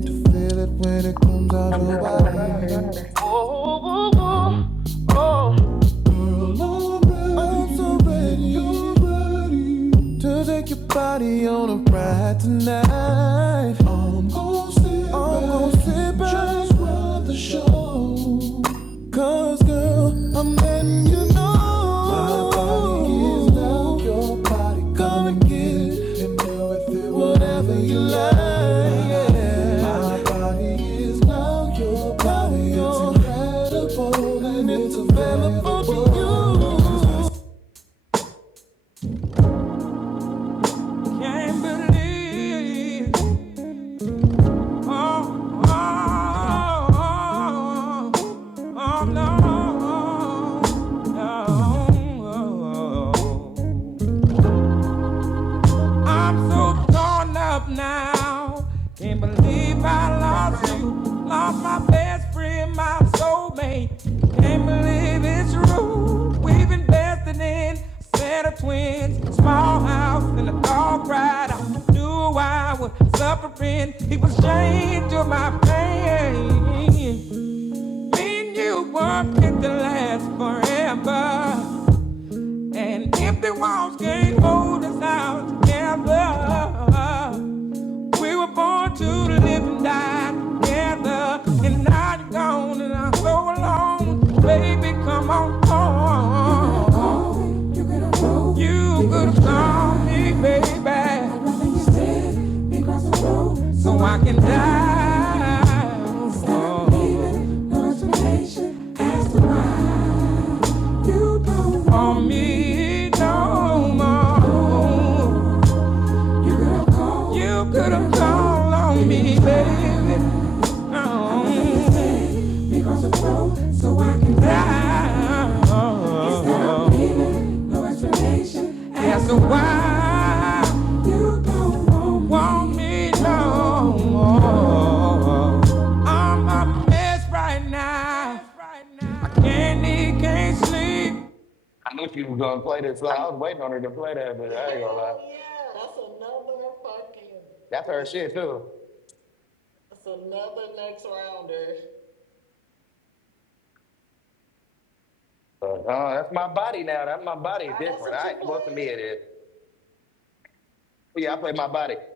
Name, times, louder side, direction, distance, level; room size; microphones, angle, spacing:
voice 1, 0.0-37.3 38.1-38.3 39.0-141.3 143.1-143.2, right 4 dB, 15° right, 0.4 m, -19 dB
voice 2, 1.7-3.0 141.8-145.1 147.7-148.6 155.6-159.2 161.1-162.0, left 6 dB, 20° left, 0.8 m, -27 dB
voice 3, 144.4-147.5 147.8-148.5 149.9-151.8 157.7-158.9, right 7 dB, 60° right, 1.4 m, -33 dB
18.5 x 15.5 x 2.4 m
figure-of-eight pair, 90°, 0 cm